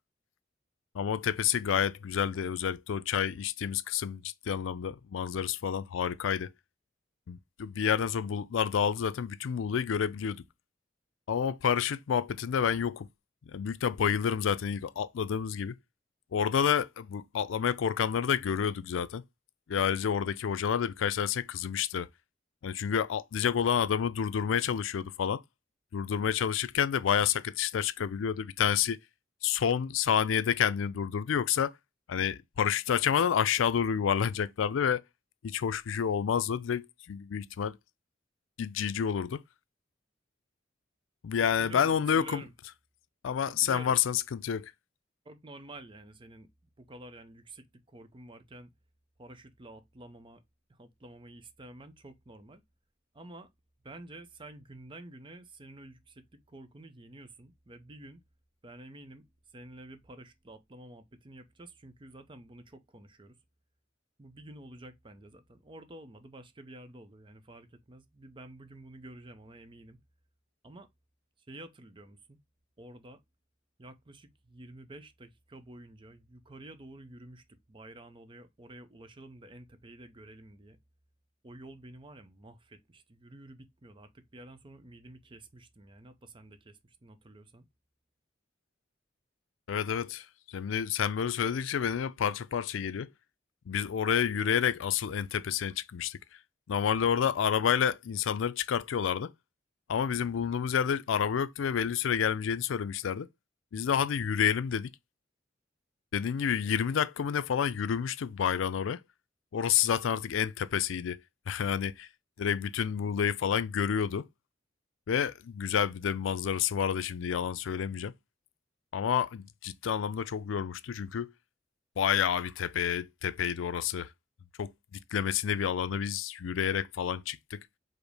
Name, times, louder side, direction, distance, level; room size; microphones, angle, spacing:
voice 1, 0.9-6.5 7.3-10.4 11.3-13.1 13.4-15.8 16.3-19.2 19.7-22.1 22.6-25.4 25.9-29.0 29.4-31.7 32.1-35.0 35.4-37.8 38.6-39.4 41.2-42.4 43.2-44.7 89.7-93.1 93.7-96.2 96.7-99.3 99.9-103.3 103.7-104.9 106.1-109.0 109.5-111.2 111.5-112.1 112.4-114.3 115.1-118.1 118.9-121.3 122.0-124.1 124.6-124.7 125.1-127.6, left 8 dB, 85° left, 0.4 m, -29 dB
voice 2, 41.5-42.5 43.4-44.0 45.2-46.5 46.8-48.7 49.2-50.4 50.7-52.6 53.1-53.5 53.8-58.2 58.6-63.4 64.2-70.0 70.6-70.9 71.4-72.4 72.8-73.2 73.8-80.8 81.4-87.7, right 2 dB, 25° right, 0.6 m, -50 dB
5.1 x 2.0 x 4.8 m
head